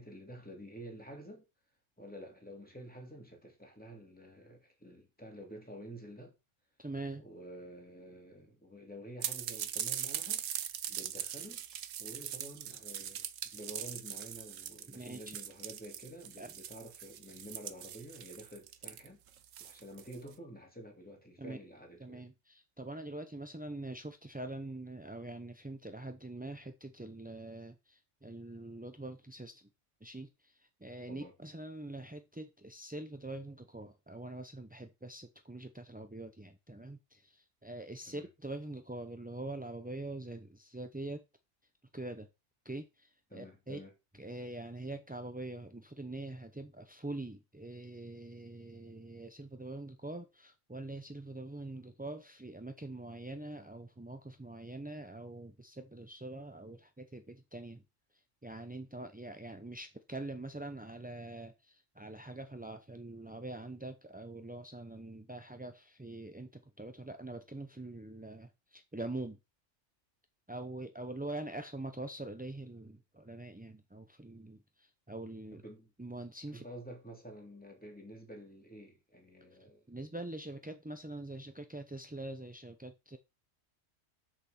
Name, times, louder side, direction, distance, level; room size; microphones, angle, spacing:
voice 1, 0.0-1.4 2.0-6.3 7.2-10.4 10.9-11.6 12.0-19.2 19.6-22.2 31.1-31.3 38.1-38.3 43.3-43.9 75.5-75.9 76.5-79.8, equal, 5° left, 2.9 m, -50 dB
voice 2, 6.8-7.3 14.9-15.4 16.4-16.5 21.4-21.6 22.0-29.6 30.0-41.2 41.9-42.3 42.6-43.8 44.2-57.8 58.4-69.4 70.5-75.6 76.0-76.6 79.9-83.2, right 2 dB, 10° right, 0.5 m, -44 dB
sound 1, 9.2-20.3, right 10 dB, 90° right, 1.1 m, -41 dB
7.6 x 6.7 x 5.8 m
omnidirectional pair, 1.3 m